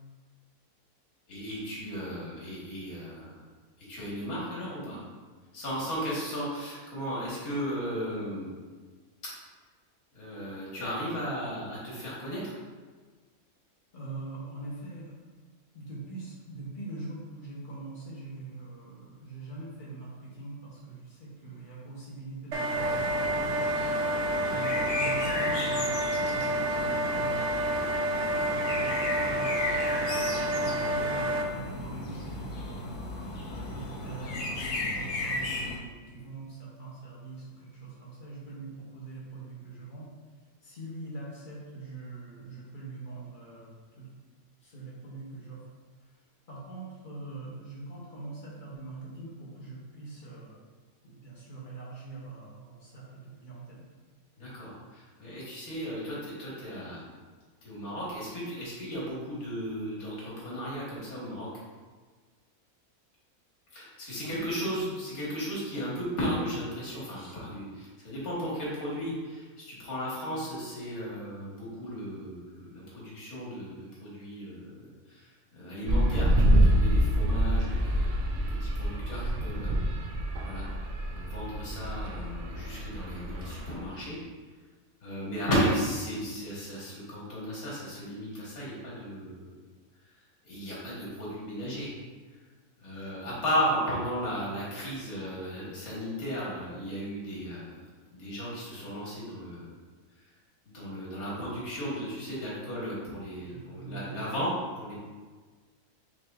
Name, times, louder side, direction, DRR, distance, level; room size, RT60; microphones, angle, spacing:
voice 1, 1.3-3.4 3.9-5.0 5.5-8.6 10.1-12.6 24.4-24.6 54.4-57.1 57.6-61.5 63.7-79.8 80.4-84.2 85.0-89.5 90.4-91.9 92.8-97.7 98.1-99.7 100.7-104.5 104.8-104.9, equal, 75° left, -7 dB, 2.0 m, -35 dB
voice 2, 13.9-15.1 15.7-23.9 24.5-27.7 28.4-32.9 33.5-40.1 40.6-44.1 44.6-45.6 46.5-50.5 51.0-53.9 64.2-64.4 64.7-64.9 67.1-67.4 79.1-79.4 85.4-85.5 103.3-104.4, right 3 dB, 40° left, -5 dB, 1.1 m, -43 dB
sound 1, 22.5-31.4, right 1 dB, 65° right, 0.8 m, -29 dB
sound 2, 22.7-35.8, left 2 dB, 60° left, 0.9 m, -36 dB
feuerwehr-faehrt-vorbei, 75.9-83.9, right 1 dB, 90° right, 0.4 m, -26 dB
6.0 x 3.3 x 2.4 m, 1.4 s
omnidirectional pair, 1.5 m